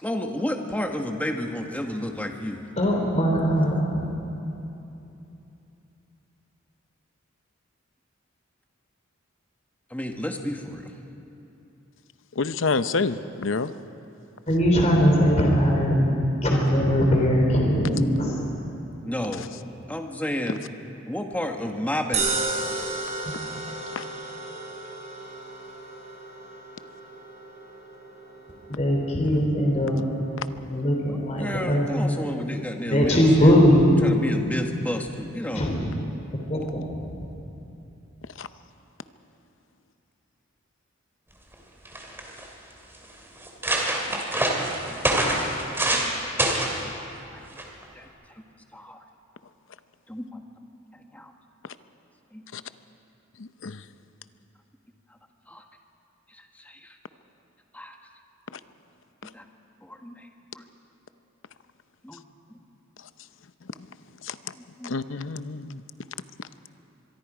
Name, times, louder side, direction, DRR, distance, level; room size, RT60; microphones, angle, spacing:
voice 1, 0.0-2.6 9.9-10.9 19.0-19.5 19.9-20.6 21.1-22.5 31.1-33.5 34.0-35.8 44.9-47.4 47.9-48.1 48.3-48.4 48.7-49.0 50.1-50.4 51.1-51.3 52.3-52.4 55.1-55.2 55.5-55.6 56.3-57.0 57.7-57.9 59.2-59.4 59.8-60.3 60.5-60.6 62.0-62.2 62.5-62.6 64.8-64.9, left 1 dB, 10° left, 3 dB, 1.4 m, -32 dB
voice 2, 2.8-4.1 14.5-18.5 23.2-23.3 28.7-30.0 30.6-32.2 32.8-33.8 35.5-35.9 36.5-36.8, equal, 35° left, 0 dB, 3.3 m, -21 dB
voice 3, 12.4-13.7 24.0-24.1 38.4-38.5 52.5-52.6 53.4-53.8 58.5-58.6 59.2-59.3 64.2-64.4 64.8-65.8, left 4 dB, 70° left, 12 dB, 0.7 m, -28 dB
sound 1, 22.1-34.5, right 3 dB, 35° right, 4.1 m, -35 dB
sound 2, 41.5-41.6 41.9-42.4 43.0-43.1 43.4-46.1 46.4-46.8 47.6-47.8, right 1 dB, 10° right, 2.7 m, -25 dB
24.5 x 22.5 x 5.0 m, 2.9 s
head